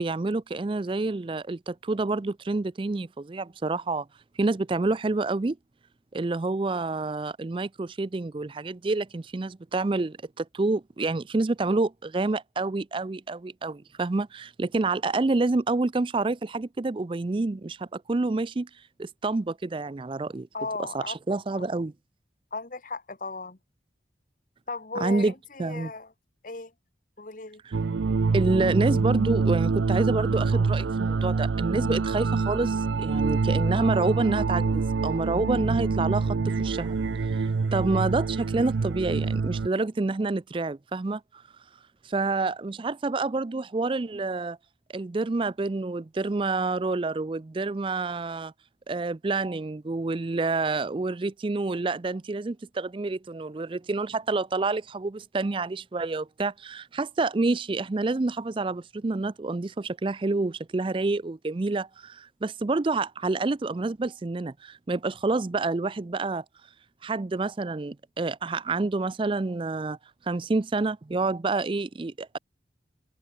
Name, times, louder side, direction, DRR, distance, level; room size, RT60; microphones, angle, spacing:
voice 1, 0.0-4.1 4.4-5.6 6.1-18.7 19.0-20.5 20.9-21.9 25.0-25.3 25.6-25.9 28.3-37.0 37.3-41.4 42.0-44.6 44.9-48.5 48.9-66.4 67.0-70.0 70.3-72.4, right 3 dB, 25° right, 0.4 m, -28 dB
voice 2, 20.5-21.1 21.5-21.6 22.5-23.6 24.7-26.1 26.4-26.7 27.2-27.6, left 3 dB, 45° left, 1.3 m, -36 dB
sound 1, 27.7-39.7, right 4 dB, 80° right, 0.5 m, -26 dB
open air
head